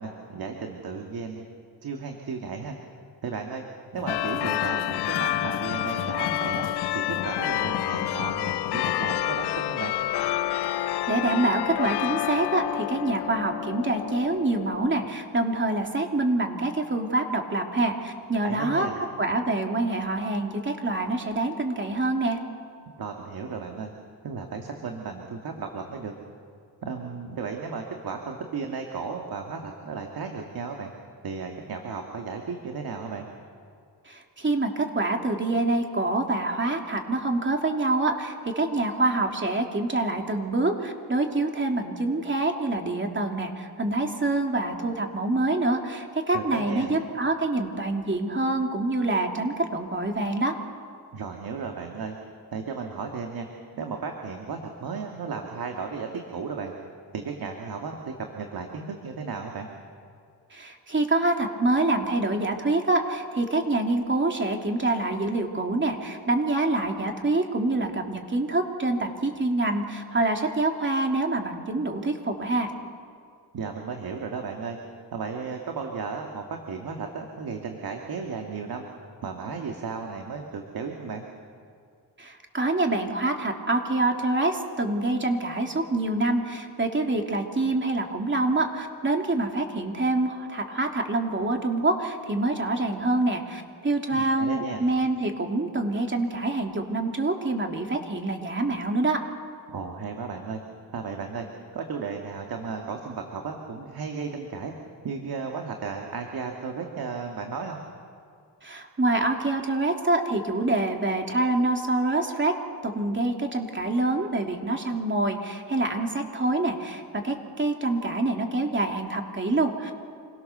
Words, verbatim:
À, giải trình tự gen siêu hay, siêu nhạy ha. Thì bạn ơi, nếu mà chỉ dựa vào những cái mảnh mà đê en a nhỏ như vậy đó, thì kết quả của bộ này họ chỉ một loại có đáng tin không bạn? Để đảm bảo kết quả chính xác á, thì các nhà khoa học kiểm tra chéo nhiều mẫu nè, đồng thời là xác minh bằng các cái phương pháp độc lập ha. Nhờ Hay đó, kết nha. quả về quan hệ họ hàng giữa các loài nó sẽ đáng tin cậy hơn nè. Rồi, mình hiểu rồi bạn ơi, tức là phải xác minh bằng phương pháp độc lập mới được. Ờm, như vậy nếu mà kết quả phân tích đê en a cổ và hóa thạch nó lại trái ngược nhau á bạn, thì, à, các nhà khoa học phải giải quyết như thế nào hả bạn? Khi mà kết quả từ đê en a cổ và hóa thạch nó không khớp với nhau á, thì các nhà khoa học sẽ kiểm tra lại từng bước, đối chiếu thêm bằng chứng khác như là địa tầng nè, hình thái xương và thu thập mẫu mới nữa. Cái cách Ok này nó nha. giúp có cái nhìn toàn diện hơn cũng như là tránh kết luận vội vàng đó. Rồi, hiểu rồi bạn ơi. Vậy cho mình hỏi thêm nha, nếu mà phát hiện hóa thạch mới á, nó làm thay đổi cái giả thuyết cũ đó bạn, thì các nhà khoa học á, sẽ cập nhật lại kiến thức như thế nào hả bạn? Khi có hóa thạch mới làm thay đổi giả thuyết á, thì các nhà nghiên cứu sẽ kiểm tra lại dữ liệu cũ nè, đánh giá lại giả thuyết cũng như là cập nhật kiến thức trên tạp chí chuyên ngành hoặc là sách giáo khoa nếu mà bằng chứng đủ thuyết phục ha. Giờ mình mới hiểu rồi đó bạn ơi. À, vậy có bao giờ á, một phát hiện hóa thạch á, nó gây tranh cãi kéo dài nhiều năm mà mãi về sau này mới được giải quyết không bạn? Có nhà bạn, hóa thạch Archaeopteryx từng gây tranh cãi suốt nhiều năm về cái việc là chim hay là khủng long á, đến khi mà phát hiện thêm thạch hóa thạch Long Vũ ở Trung Quốc thì mới rõ ràng hơn nè. Hay đó Piltdown nha. Man thì cũng từng gây tranh cãi hàng chục năm trước khi mà bị phát hiện là giả mạo nữa đó. Ồ, hay quá bạn ơi. À, vậy bạn ơi, có chủ đề nào trong à, cỏ sinh vật học á, cũng hay gây tranh cãi như à, hóa thạch à, Archaeopteryx à, bạn nói không? Ngoài Archaeopteryx á, thì chủ đề về Tyrannosaurus Rex từng gây cái tranh cãi lớn về việc nó săn mồi hay là ăn xác thối nè, và cái cái tranh cãi này nó kéo dài hàng thập kỷ luôn.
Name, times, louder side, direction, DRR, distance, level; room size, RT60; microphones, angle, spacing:
voice 1, 0.0-1.4 1.8-2.7 3.2-3.6 3.9-6.7 7.1-10.0 18.4-19.0 23.0-23.9 24.2-26.1 26.8-30.9 31.2-33.3 46.3-46.9 51.1-52.2 52.5-53.5 53.8-56.7 57.1-59.7 73.5-74.8 75.1-78.9 79.2-81.2 94.1-94.8 99.7-100.6 100.9-101.5 101.7-104.7 105.0-107.8, right 5 dB, 60° right, 2 dB, 2.3 m, -34 dB
sound 1, 3.9-9.2, left 10 dB, 85° left, 1.2 m, -37 dB
sound 2, 4.1-15.1, left 14 dB, 70° left, 0.6 m, -29 dB
voice 2, 10.7-18.9 19.2-22.4 34.1-50.5 60.5-72.7 82.2-99.2 108.6-112.5 112.8-119.9, right 2 dB, 25° right, 3 dB, 3.1 m, -26 dB
27.5 x 17.0 x 6.9 m, 2.3 s
cardioid pair, 70°, 41 cm